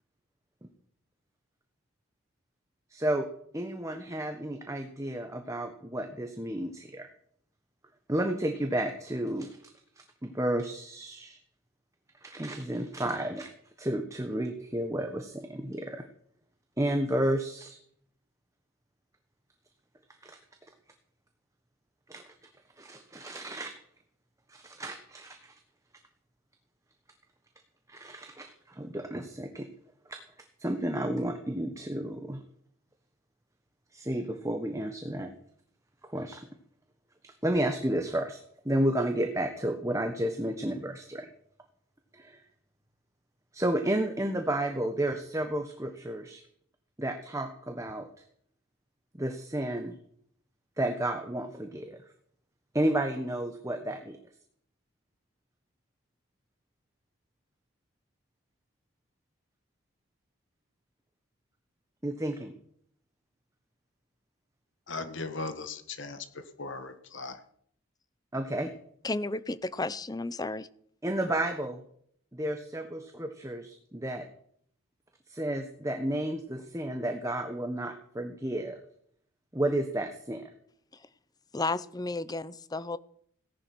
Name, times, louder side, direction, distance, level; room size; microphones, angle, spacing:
voice 1, 2.9-3.3 3.5-7.1 8.1-9.6 10.2-11.4 12.2-13.5 13.8-16.1 16.8-17.8 20.2-20.4 22.1-22.2 22.8-23.7 24.5-25.5 27.9-29.7 30.1-30.2 30.6-32.4 33.9-35.3 36.0-36.5 37.2-38.4 38.6-41.3 42.1-42.4 43.5-46.4 47.0-48.1 49.2-50.0 50.8-52.0 52.7-54.2 62.0-62.5 68.3-68.7 71.0-71.8 72.3-74.3 75.3-78.8 79.5-80.5, right 1 dB, 15° right, 1.2 m, -32 dB
voice 2, 64.9-67.4, left 3 dB, 55° left, 1.6 m, -38 dB
voice 3, 69.0-70.7 81.5-83.0, left 2 dB, 20° left, 0.6 m, -32 dB
17.0 x 11.0 x 6.1 m
head